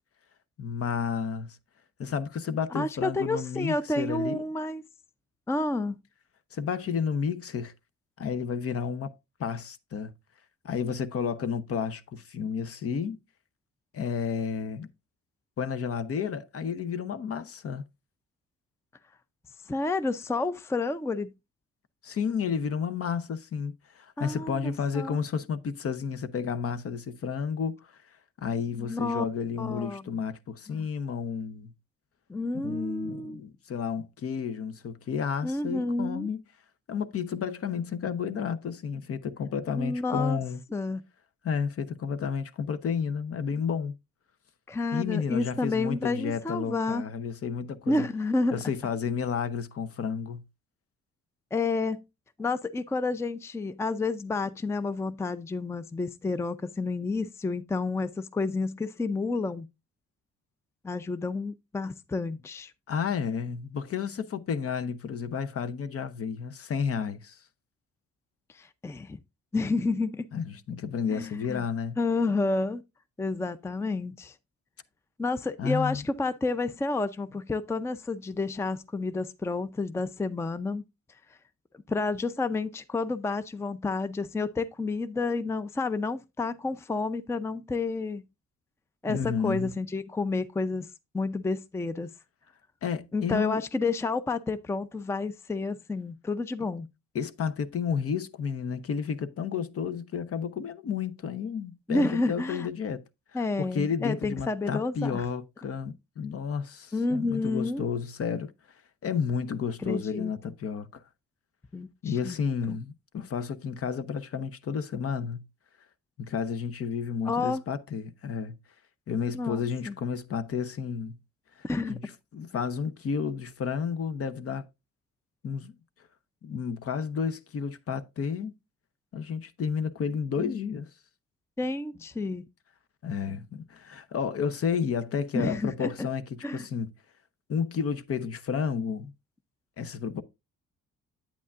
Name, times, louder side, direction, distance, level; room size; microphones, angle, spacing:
voice 1, 0.6-1.6 2.0-4.4 6.5-7.7 8.2-9.1 9.4-10.1 10.6-13.2 13.9-14.9 15.6-17.9 22.0-27.9 28.4-31.7 32.5-36.4 36.9-40.6 41.4-43.9 44.9-48.1 48.5-50.4 62.9-67.4 70.3-72.0 75.6-76.0 89.1-89.7 92.8-93.6 97.1-103.0 103.3-108.5 109.0-111.0 112.0-115.4 116.2-118.6 119.1-121.2 121.9-122.0 122.3-124.6 125.4-125.7 126.4-128.5 129.1-130.9 133.0-136.9 137.5-139.1 139.8-140.2, left 6 dB, 50° left, 0.8 m, -31 dB
voice 2, 2.7-4.8 5.5-6.0 19.7-21.3 24.2-25.2 28.7-29.3 29.6-30.1 30.7-30.9 32.3-33.4 35.4-36.3 39.8-40.4 40.7-41.0 44.7-47.1 47.9-48.6 51.5-52.0 52.4-59.7 60.8-62.7 68.5-69.2 69.5-70.3 71.1-71.6 72.0-72.8 73.2-74.3 75.2-80.8 81.9-88.2 89.0-90.9 91.1-92.1 93.1-96.9 101.9-102.7 103.3-105.3 106.9-107.8 109.8-110.5 111.7-112.4 112.7-112.8 117.3-117.6 119.3-120.0 121.6-122.0 130.4-130.6 131.6-132.4 135.3-136.1 136.4-136.7, left 3 dB, 10° left, 0.5 m, -30 dB
8.5 x 8.3 x 2.4 m
cardioid pair, 90°, 30 cm